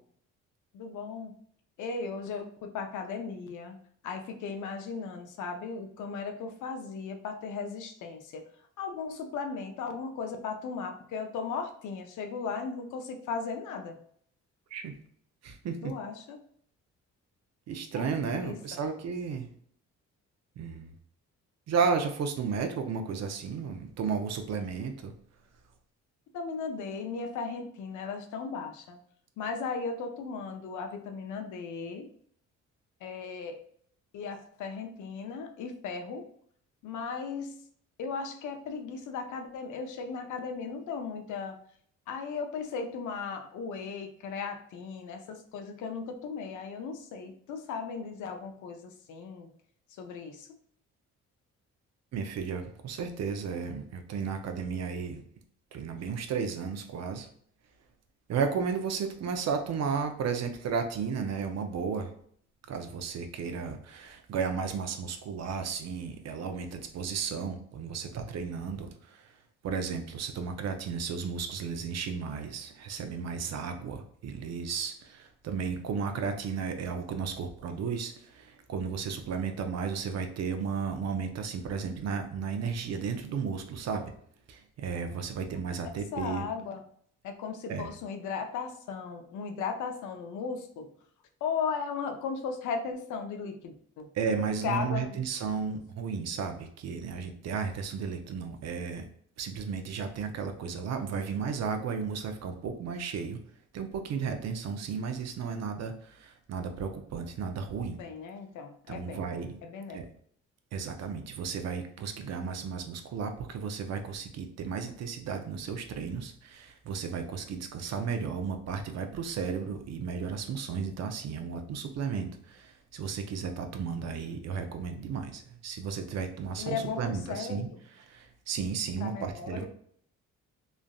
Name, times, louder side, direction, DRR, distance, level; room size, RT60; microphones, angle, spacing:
voice 1, 0.7-1.3 1.8-3.8 4.0-8.5 8.8-14.0 15.8-16.4 17.9-18.0 18.3-18.8 26.3-29.0 29.4-32.1 33.0-33.6 34.1-36.3 36.8-37.5 38.0-41.6 42.1-49.5 49.9-50.6 86.1-86.8 87.2-90.9 91.4-94.1 94.6-95.2 108.0-109.3 109.6-110.0 126.6-127.8 129.0-129.7, left 5 dB, 75° left, 5 dB, 0.6 m, -36 dB
voice 2, 15.4-15.9 17.7-19.5 20.6-20.9 21.7-25.1 52.1-55.2 55.7-57.3 58.3-62.1 62.7-69.2 69.6-84.1 84.5-86.4 87.7-87.9 94.1-99.1 99.4-103.4 103.7-108.0 108.9-109.5 109.9-110.1 110.7-127.7 128.0-129.7, right 5 dB, 60° right, 6 dB, 0.6 m, -34 dB
3.1 x 2.5 x 2.3 m, 0.63 s
cardioid pair, 90°, 30 cm